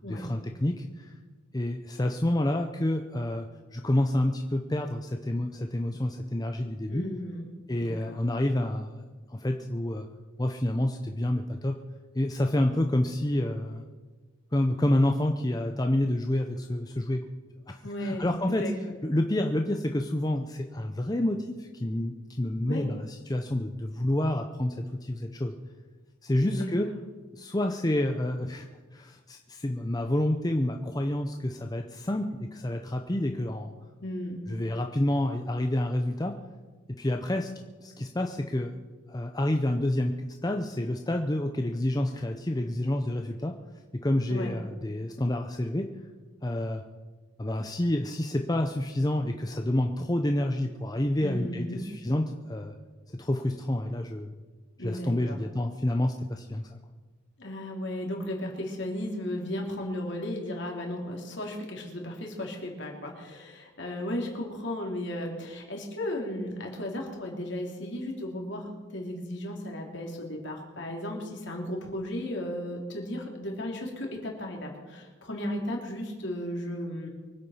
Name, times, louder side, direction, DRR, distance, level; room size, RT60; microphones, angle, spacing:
voice 1, 0.1-1.2 1.5-7.1 7.7-9.0 9.3-10.1 10.4-11.8 12.1-13.8 14.5-17.2 17.7-18.6 19.0-25.5 26.2-26.9 27.3-28.7 28.9-33.7 34.5-36.3 36.9-37.5 37.8-38.7 39.1-43.5 43.9-45.9 46.4-46.8 47.4-52.8 53.1-54.3 54.8-56.8, left 1 dB, 20° left, 4 dB, 0.6 m, -28 dB
voice 2, 6.9-7.5 7.8-8.2 17.8-19.0 22.6-22.9 26.4-26.9 34.0-34.4 44.3-44.5 51.2-51.8 54.8-55.4 57.4-77.1, left 1 dB, 55° left, 0 dB, 3.1 m, -35 dB
24.0 x 8.3 x 5.7 m, 1.3 s
head